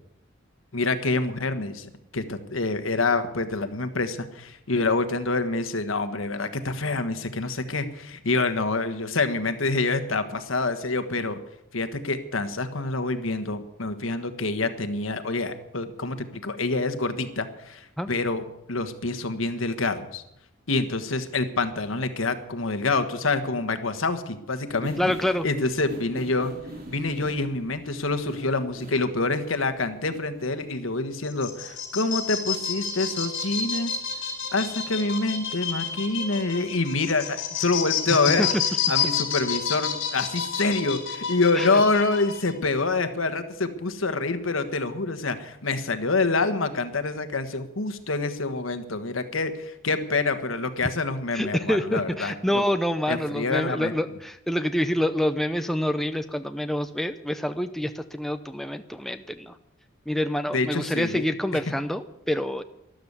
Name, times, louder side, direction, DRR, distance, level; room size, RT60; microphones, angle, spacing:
voice 1, 0.7-11.4 11.7-20.2 20.7-25.0 25.4-26.5 26.9-34.0 34.5-38.5 38.9-52.6 53.1-54.0 60.5-61.3, left 3 dB, 90° left, 9 dB, 1.4 m, -26 dB
sound 1, 24.7-30.9, equal, 45° right, 2.7 m, -42 dB
voice 2, 25.0-25.5 38.4-38.5 41.5-41.7 51.3-59.5 60.1-62.6, equal, ahead, 8 dB, 0.6 m, -27 dB
sound 2, 31.2-42.5, left 7 dB, 75° left, 4.0 m, -29 dB
13.0 x 12.0 x 8.1 m, 0.83 s
head